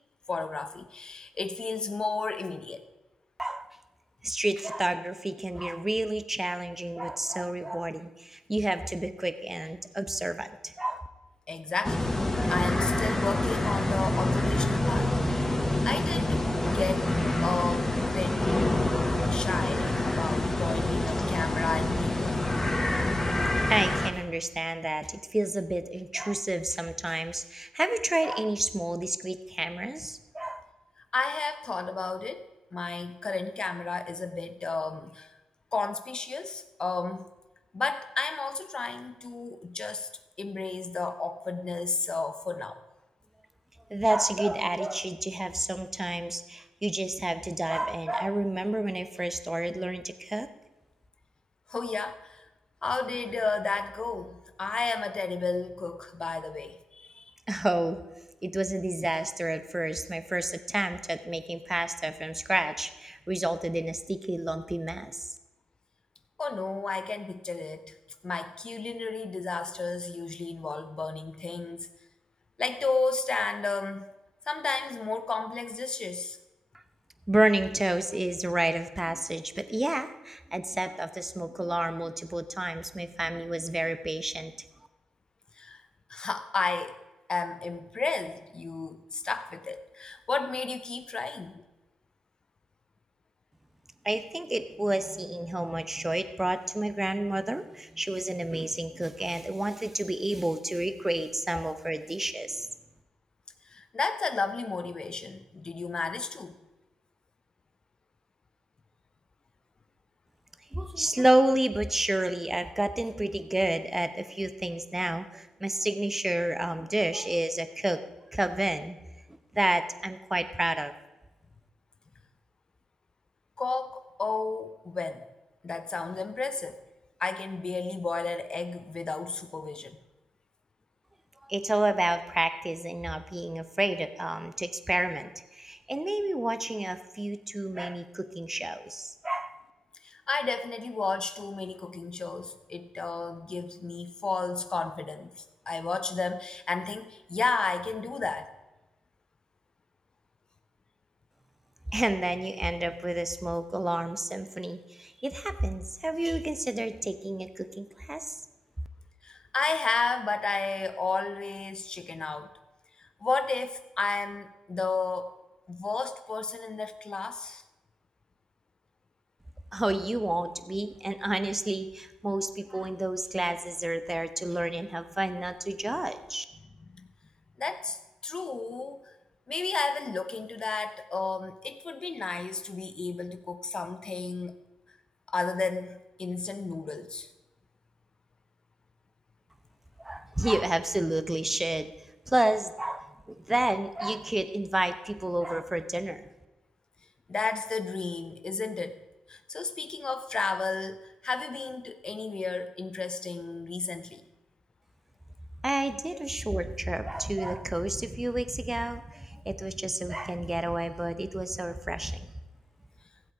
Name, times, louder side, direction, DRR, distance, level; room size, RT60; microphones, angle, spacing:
voice 1, 0.3-2.8 11.5-12.1 12.5-15.1 15.6-17.1 17.4-18.4 19.3-22.4 31.1-32.4 32.7-35.3 35.7-37.3 37.7-40.1 40.4-42.8 51.7-52.5 52.8-57.3 66.4-67.9 68.2-71.9 72.6-74.0 74.5-76.4 85.6-85.8 86.1-87.0 87.3-91.6 101.5-101.8 103.7-106.6 123.6-125.3 125.6-126.8 127.2-130.0 140.0-148.5 159.2-162.5 163.0-165.3 165.7-167.6 176.9-177.1 177.6-179.1 179.5-184.5 185.3-187.3 197.3-199.0 199.3-204.2, left 4 dB, 40° left, 10 dB, 1.0 m, -32 dB
voice 2, 3.4-3.8 4.2-11.1 23.7-30.6 43.9-50.5 57.5-58.0 58.4-65.3 77.3-84.5 94.0-102.7 110.7-118.0 118.3-119.0 119.5-120.9 131.5-139.5 151.9-158.4 169.7-176.4 190.0-191.9 192.3-196.2 205.6-212.3, right 1 dB, 15° right, 11 dB, 0.9 m, -30 dB
sound 1, 11.8-24.1, left 1 dB, 20° left, 1.5 m, -27 dB
15.0 x 8.0 x 4.8 m, 1.1 s
cardioid pair, 75°, 2 cm